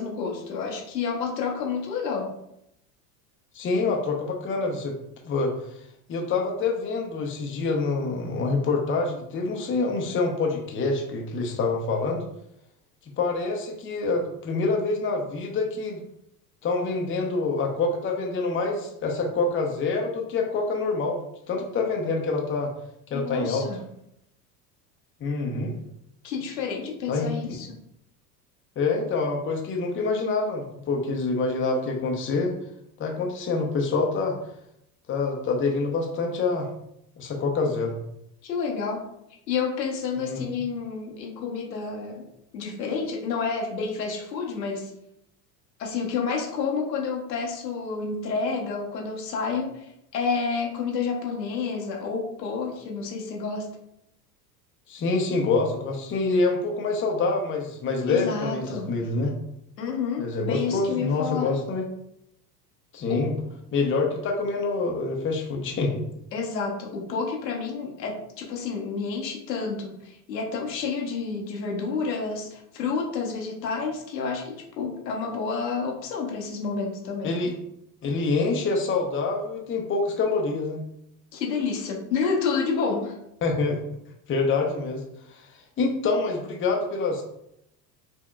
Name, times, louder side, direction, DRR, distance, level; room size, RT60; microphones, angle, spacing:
voice 1, 0.0-2.3 23.1-23.8 26.2-27.7 38.4-39.1 39.5-42.2 42.5-44.9 45.8-53.7 58.1-58.9 59.8-61.5 63.1-63.3 66.3-77.3 81.3-83.1, left 5 dB, 80° left, 0 dB, 1.0 m, -29 dB
voice 2, 3.5-5.0 5.2-5.5 6.1-12.2 13.2-16.0 16.6-21.2 21.5-22.7 23.1-23.7 25.2-25.7 27.1-27.5 28.8-32.6 33.0-34.4 35.1-36.7 37.2-37.9 40.2-40.4 54.9-59.3 60.2-61.9 62.9-63.4 63.7-66.0 77.2-77.5 78.0-80.8 83.4-83.8 84.3-85.0 85.3-85.5 85.8-87.2, left 3 dB, 25° left, 2 dB, 0.7 m, -26 dB
4.9 x 2.8 x 2.3 m, 0.79 s
hypercardioid pair, 80°, 49 cm